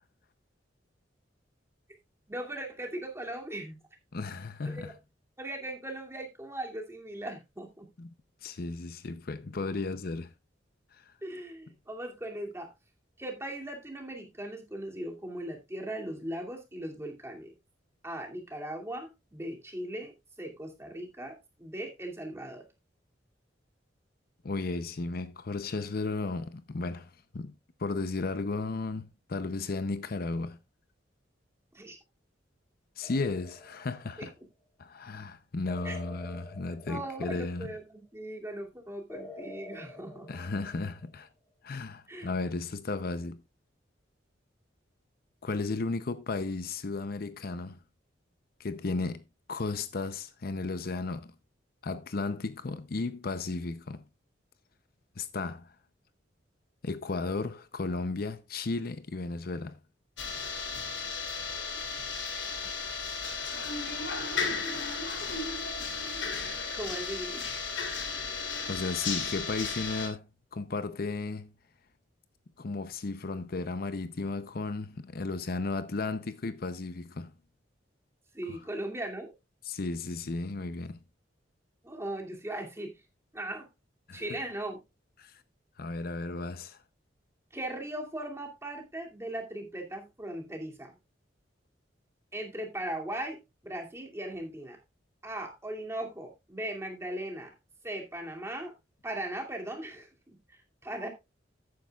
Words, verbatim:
No, pero casi con Colombia. Porque, porque acá en Colombia hay como algo similar. Sí, sí, sí, pues, podría ser. Vamos con esta. ¿Qué país latinoamericano es conocido como la tierra de los lagos y los volcanes? A, Nicaragua, B, Chile, C, Costa Rica, D, El Salvador. Uy, ahí sí me corchas, pero bueno, por decir algo, tal vez sea Nicaragua. Sí es. No, no te No, no creo. puedo contigo, no puedo contigo. A ver, esto está fácil. ¿Cuál es el único país sudamericano que tiene costas en el océano Atlántico y Pacífico? Está Ecuador, Colombia, Chile y Venezuela. ¿Cómo así? O sea, sí, ¿qué país tiene, comparte como si frontera marítima con el océano Atlántico y Pacífico? Sí, Co- colombiano. Sí, sí, sí, muy bien. Oh, yo sí iba a decir, ah, Chile no. A ver, a ver, vas. ¿Qué río forma parte de la tripleta fronteriza entre Paraguay, Brasil y Argentina? A, Orinoco, B, Magdalena, C, Panamá, Paraná, perdón, Paraná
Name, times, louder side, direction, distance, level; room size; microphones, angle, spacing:
voice 1, 2.3-3.8 4.6-4.9 5.4-7.9 11.2-12.7 13.2-17.5 18.0-20.1 20.4-22.6 31.7-32.0 34.2-34.3 35.8-36.0 36.9-40.3 42.1-42.3 66.7-67.6 78.3-79.3 81.8-82.9 83.3-83.7 84.1-84.8 87.5-90.9 92.3-93.4 93.6-94.8 95.2-97.5 97.8-98.7 99.0-101.1, right 1 dB, 15° right, 2.5 m, -38 dB
voice 2, 4.1-4.9 8.0-8.1 8.4-10.3 10.9-11.1 24.4-27.5 27.8-30.6 33.0-34.3 34.8-37.7 40.3-41.3 41.6-43.4 45.4-47.8 48.6-49.2 49.5-51.3 51.8-54.0 55.2-55.7 56.8-59.8 68.7-71.5 72.6-77.3 78.4-78.6 79.6-81.0 84.1-84.4 85.2-85.4 85.8-86.8, left 3 dB, 55° left, 0.6 m, -34 dB
sound 1, 33.0-34.4 35.7-37.8 39.1-41.3, left 2 dB, 20° left, 4.5 m, -48 dB
sound 2, 60.2-70.1, left 5 dB, 75° left, 2.8 m, -34 dB
13.5 x 9.5 x 2.3 m
head